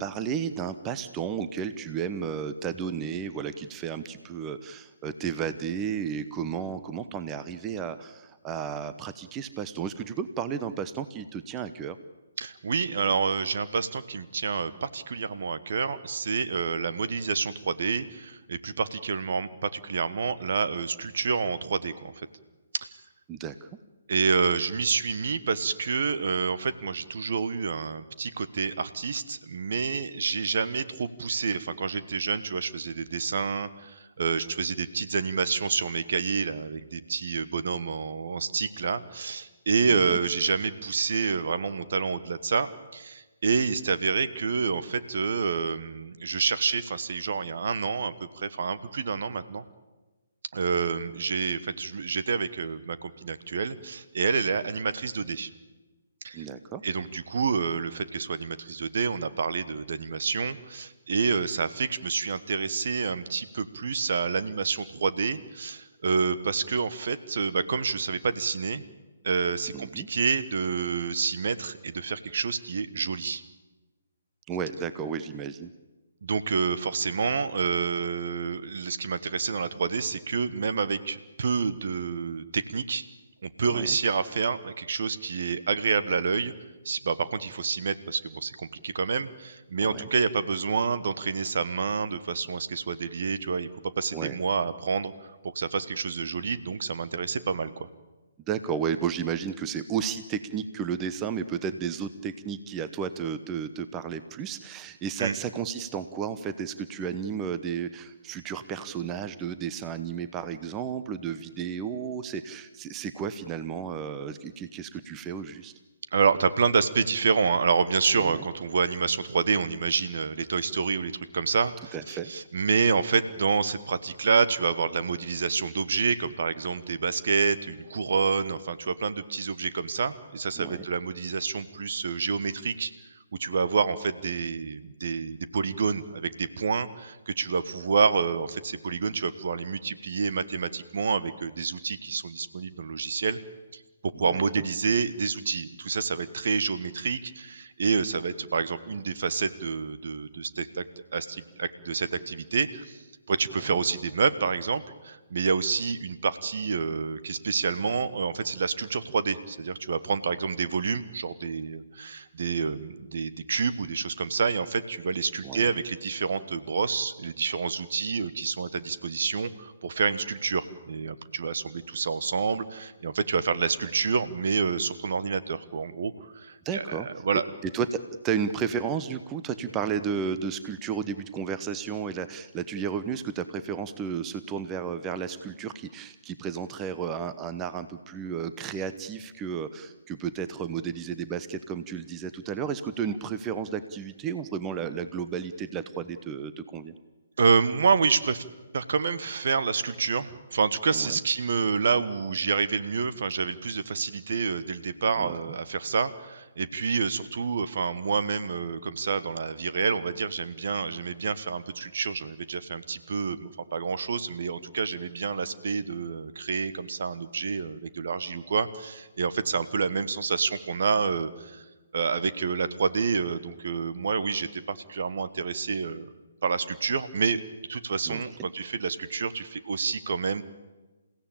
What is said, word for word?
parler d'un passe-temps auquel tu aimes, heu, t'adonner, voilà, qui te fait un petit peu, heu heu, t'évader et comment comment tu en es arrivé à à pratiquer ce passe-temps? Est-ce que tu peux me parler d'un passe-temps qui te tient à cœur? Oui, alors, heu, j'ai un passe-temps qui me tient, heu, particulièrement à cœur, c'est, heu, la modélisation trois D et plus particulièrement particulièrement la, heu, sculpture en trois D quoi, en fait. D'accord. Et heu, je m'y suis mis parce que, heu, en fait, moi, j'ai toujours eu un petit côté artiste, mais j'ai jamais trop poussé. Enfin, quand j'étais jeune, tu vois, je faisais des dessins, heu, je faisais des petites animations sur mes cahiers là, avec des petits, heu, bonhommes en en stick là et Mmh. heu, j'ai jamais poussé, heu, vraiment mon talent au-delà de ça. Et il s'est avéré que, en fait, heu, hem, je cherchais, enfin, c'est genre il y a un an à peu près, enfin un peu plus d'un an maintenant. Hem, j'ai en fait, je me j'étais avec, heu, ma copine actuelle et elle, elle est animatrice deux D. D'accord. Et donc du coup, heu, le fait qu'elle soit animatrice deux D, on a parlé de d'animation et heu, ça a fait que je me suis intéressé un petit peu plus à l'animation trois D, heu, parce qu'en fait, heu, bah, comme je savais pas dessiner, heu, c'est Mmh. compliqué de s'y mettre et de faire quelque chose qui est joli. Ouais, d'accord, oui, j'imagine. Donc heu, forcément, heu, le ce qui m'intéressait dans la trois D, c'est que même avec peu de technique, on peut Ouais. réussir à faire quelque chose qui est agréable à l'œil. Si bah, par contre, il faut s'y mettre parce que bon, c'est compliqué quand même, mais en tout Ouais. cas, il y a pas besoin d'entraîner sa main de façon à ce qu'elle soit déliée, tu vois? Il faut pas passer des Ouais. mois à apprendre pour que ça fasse quelque chose de joli, donc ça m'intéressait pas mal, quoi. D'accord, ouais, bon, j'imagine que c'est aussi technique que le dessin, mais peut-être des autres techniques qui, à toi, te te te parlaient plus et ça Mmh. ça consiste en quoi, en fait? Est-ce que tu animes, heu, des futurs personnages de dessins animés, par exemple, de vidéos? C'est c'est c'est quoi finalement, heu, qu'est qu'est qu'est-ce que tu fais au juste? Alors, tu as plein d'aspects différents, hein. Alors, bien sûr, heu, Ouais, quand on voit animation trois D, on imagine, heu, les Toy Story ou les trucs comme ça. tout à fait. Mais en fait, dans cette pratique-là, tu vas avoir de la modélisation d'objets, comme par exemple des baskets, une couronne, enfin, tu vois, plein de petits objets comme ça. Et ça, ça va être Ouais, de la modélisation plus, heu, géométrique, où tu vas avoir en fait des des des polygones avec des points que tu vas pouvoir, heu, en fait, ces polygones, tu vas pouvoir les multiplier mathématiquement avec, heu, des outils qui sont disponibles dans le logiciel pour pouvoir d'accord. modéliser des outils. Tout ça, ça va être très géométrique et heu, ça va être, par exemple, une des facettes de de de cette act asti act de cette activité. Après, tu peux faire Ouais, aussi des meubles, par exemple, mais il y a aussi une partie, heu, qui est spécialement, heu, en fait, c'est de la sculpture trois D. C'est-à-dire que tu vas prendre, par exemple, des volumes, genre des, heu, des, hem, des des cubes ou des choses comme ça et en fait, tu vas les sculpter ouais, avec les différentes brosses et les différents outils, heu, qui sont à ta disposition pour faire une sculpture et après tu vas assembler tout ça ensemble et en fait, tu vas faire de la sculpture mais, heu, sur ton ordinateur, quoi, en gros. d'accord Heu, et voilà. et toi, tu as une préférence, du coup? Toi, tu parlais de de sculpture au début de conversation et là là, tu y es revenu. Est-ce que ta préférence te se tourne vers, heu, vers la sculpture qui qui présenterait re un un art un peu plus, heu, créatif que, heu, que peut-être modéliser des baskets comme tu le disais tout à l'heure? Est-ce que tu as une préférence d'activité ou vraiment la la globalité de la trois D te te convient? Heu, moi, oui, je préfère quand même faire de la sculpture. Enfin, en tout cas, c'est Ouais, ce qui me là où j'y arrivais le mieux, enfin, j'avais le plus de facilité, heu, dès le départ, heu, ouais, à faire ça et puis, heu, surtout, enfin, moi-même, heu, comme ça, dans la vie réelle, on va dire, j'aime bien j'aimais bien faire un peu de sculpture. J'en avais déjà fait un petit peu, mais enfin, pas grand-chose, mais en tout cas, j'aimais bien l'aspect de, heu, créer comme ça un objet, heu, avec de l'argile ou quoi et en fait, c'est un peu la même sensation qu'on a, heu heu, avec, heu, la trois D, heu, donc heu, moi, oui, j'étais particulièrement intéressé, heu, par la sculpture. Mais de toute façon, OK. quand tu fais de la sculpture, tu fais aussi quand même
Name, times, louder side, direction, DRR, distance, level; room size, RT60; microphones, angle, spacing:
voice 1, 0.0-12.0 23.3-23.7 39.9-40.2 56.3-56.8 69.7-70.1 74.5-75.7 83.7-84.0 89.8-90.1 94.1-94.4 98.5-115.7 118.1-118.4 121.9-122.3 130.6-130.8 144.1-144.4 165.4-165.7 176.6-177.1 177.6-196.9 200.9-201.2 205.2-205.4 228.1-228.2, right 7 dB, 20° right, 11 dB, 1.0 m, -33 dB
voice 2, 12.4-22.3 22.8-22.9 24.1-49.6 50.5-55.5 56.2-56.5 56.8-68.8 69.2-73.4 76.2-83.0 83.4-86.5 86.8-93.7 94.0-95.1 95.4-97.9 105.2-105.3 116.1-132.9 133.4-143.4 143.7-143.8 144.2-150.8 151.1-153.0 153.3-177.5 197.4-198.4 198.7-221.6 221.9-226.1 226.4-227.4 227.7-230.4, right 5 dB, 55° right, 12 dB, 1.2 m, -28 dB
29.0 x 16.5 x 8.8 m, 1.2 s
figure-of-eight pair, 135°, 0 cm